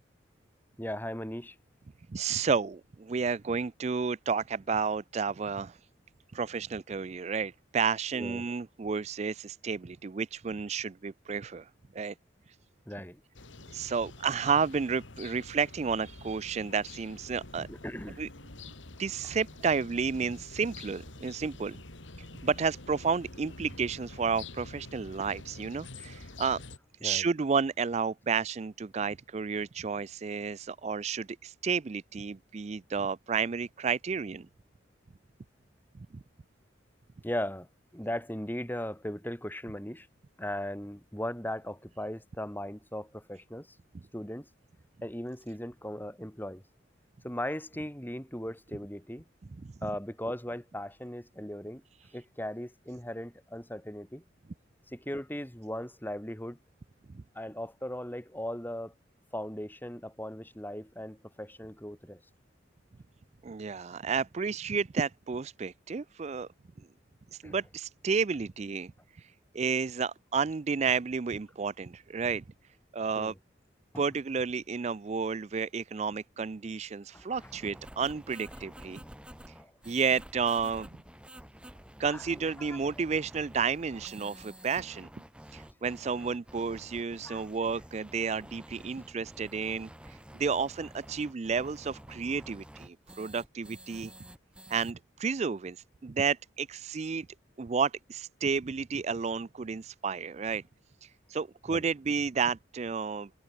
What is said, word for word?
Yeah, hi Manish. So, we are going to talk about our professional career, right? Yeah, Passion versus stability. Which one should we prefer, right? right. So, I have been re- reflecting on a question that seems uh, uh, re- deceptively means simpler, uh, simple, but has profound implications for our professional lives, you know? Uh, Right. should one allow passion to guide career choices, or should stability be the primary criterion? Yeah, that's indeed a pivotal question, Manish, and one that occupies the minds of professionals, students, and even seasoned co- uh, employees. So my instinct lean towards stability uh, because while passion is alluring, it carries inherent uncertainty. Security is one's livelihood, and after all, like all the foundation upon which life and professional growth rest. Yeah, I appreciate that perspective, uh, s- but stability is undeniably important, right? Uh, Hmm. Particularly in a world where economic conditions fluctuate unpredictably. Yet, uh, consider the motivational dimension of a passion. When someone pursues a work uh, they are deeply interested in, they often achieve levels of creativity, productivity, and perseverance that exceed what stability alone could inspire, right? So, could Right. it be that uh,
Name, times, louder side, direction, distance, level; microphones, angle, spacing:
voice 1, 0.8-1.6 8.1-8.4 12.9-13.2 17.7-18.2 27.0-27.3 37.2-37.7 37.9-40.1 40.4-43.8 44.1-44.5 45.0-46.6 47.2-49.2 49.8-51.8 52.1-54.2 54.9-56.6 57.3-58.9 59.3-62.2 67.4-67.6 73.2-73.4 73.9-74.0 77.1-77.3 78.8-79.1 79.6-79.7 82.0-82.9 87.2-87.4 101.7-101.9, left 1 dB, 10° left, 6.0 m, -38 dB
voice 2, 2.1-5.8 6.3-11.7 11.9-12.1 13.7-17.7 18.2-18.3 19.0-21.8 22.4-26.6 27.0-34.5 63.4-66.5 67.3-68.9 69.5-72.4 72.9-73.3 74.0-79.0 79.9-80.9 82.0-85.1 85.5-94.1 94.7-97.3 97.6-100.6 101.0-103.3, right 5 dB, 35° right, 0.4 m, -31 dB
sound 1, 13.3-26.8, left 2 dB, 85° left, 2.9 m, -47 dB
sound 2, 77.3-94.9, equal, 5° right, 4.0 m, -50 dB
head